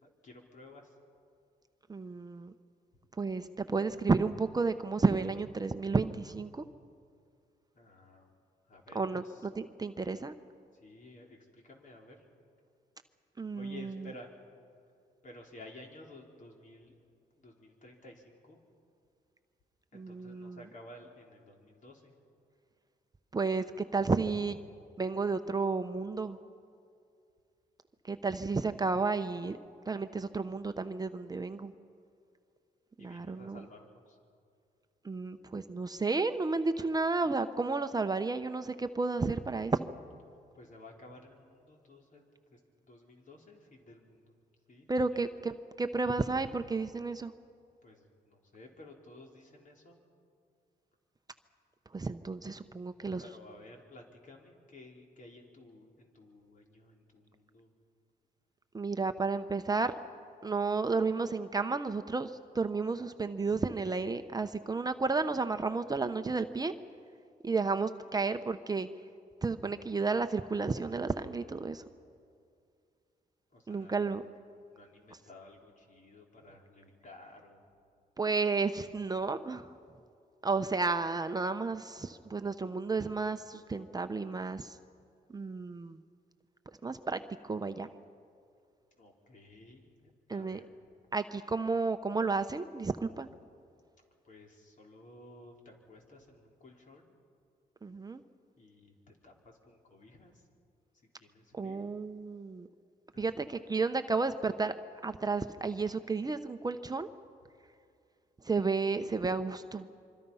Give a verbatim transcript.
Quiero pruebas. Mm, pues te puedes describir un poco de cómo se ve el año tres mil veinticinco Ah, a ver, o no, no pues te, te interesa. sí, e- explícame, a ver. Oye, Mm, espera, pero si hay año do- dos mil, dos mil treinta y cinco, entonces no se mm, acaba el- en el dos mil doce. pues, ¿qué tal si vengo de otro mundo? ¿Qué tal si sí se acaba y realmente es otro mundo también de donde vengo? Y I vienes don't a know. salvarnos. Mm, pues no sé, no me han dicho nada, o sea, ¿cómo lo salvaría? Yo no sé qué puedo hacer para eso. Pues se va a acabar el mundo, entonces es dos mil doce, fin del mundo. Sí, Pero ¿qué, ya. qué, qué pruebas hay? Porque dicen eso. Pues no sé, pero todos dicen eso. Pues entonces supongo que los... Pero a ver, platícame qué, qué hay en tu, en tu año, en tu mundo. Mira, para empezar, no dormimos en cama, nosotros dormimos suspendidos en el aire, así con una cuerda nos amarramos todas las noches del pie y dejamos caer porque se supone que ayuda a la circulación de la sangre y todo eso. O Nunca sea, lo... no han inventado algo chido para levitar o... Pues no, o sea, nada más, pues nuestro mundo es más sustentable y más, mm, pues más práctico, vaya. Ok, a En- ver, Aquí, ¿cómo, cómo lo hacen? Disculpa. pues solo te acuestas en un colchón Ujú. y te tapas con cobijas si tienes frío. Oh, fíjate que Así, aquí donde acabo de despertar, atrás, hay eso que dices, un colchón, se ve, se ve a gusto.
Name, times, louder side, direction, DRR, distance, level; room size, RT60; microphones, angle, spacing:
voice 1, 0.0-0.9 7.7-8.4 8.7-9.5 10.7-12.2 13.6-14.3 15.2-17.0 17.3-18.6 19.9-22.1 33.0-34.2 40.5-42.2 42.5-42.6 42.9-44.3 44.7-45.2 47.8-50.0 53.2-57.7 73.5-74.2 74.7-77.6 80.5-80.7 89.0-90.6 94.2-97.1 98.6-100.4 101.2-102.0 103.1-103.3, left 2 dB, 50° left, 0 dB, 4.2 m, -54 dB
voice 2, 1.9-2.5 3.2-6.6 8.9-9.2 9.6-10.3 13.4-13.9 19.9-20.6 23.3-23.6 23.9-24.6 25.0-26.4 28.1-29.6 29.9-31.7 33.0-33.6 35.0-39.9 44.9-47.3 51.9-53.2 58.7-59.9 60.4-62.3 62.5-66.7 67.4-68.9 69.4-71.8 73.7-74.2 78.2-79.6 80.4-84.7 85.3-86.0 86.8-87.9 90.3-90.6 91.1-93.3 97.8-98.2 101.6-102.7 103.2-104.8 105.0-107.1 108.5-109.9, right 4 dB, 25° right, 8 dB, 0.8 m, -32 dB
25.5 x 24.5 x 5.6 m, 2.4 s
cardioid pair, 90°, 17 cm